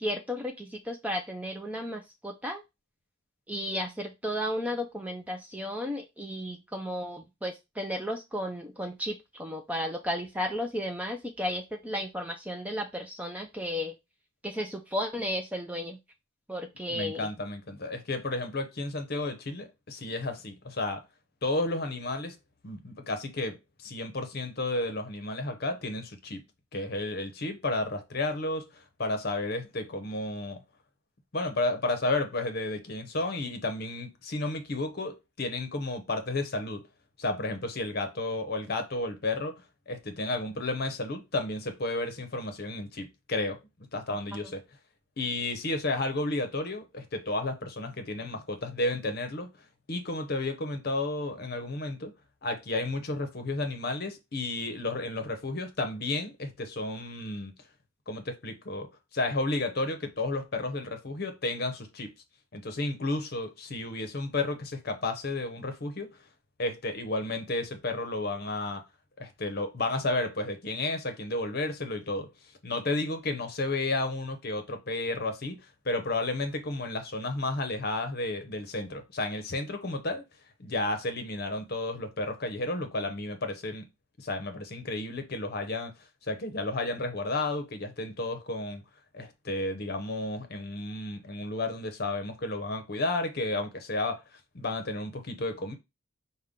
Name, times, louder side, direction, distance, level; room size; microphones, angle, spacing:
voice 1, 0.0-2.6 3.5-13.9 14.4-16.0 16.5-17.3 44.3-44.4, equal, 5° right, 0.4 m, -34 dB
voice 2, 16.9-21.0 21.4-22.4 22.6-23.6 23.8-26.4 26.7-30.6 31.3-36.8 37.2-39.5 39.9-43.6 43.9-44.6 45.2-49.5 49.9-52.1 52.4-57.5 58.1-62.1 62.5-66.1 66.6-68.8 69.2-72.3 72.6-75.6 75.8-80.2 80.6-83.9 84.2-85.9 86.2-88.8 89.1-94.2 94.5-95.7, left 2 dB, 50° left, 0.7 m, -32 dB
5.2 x 2.2 x 3.6 m
head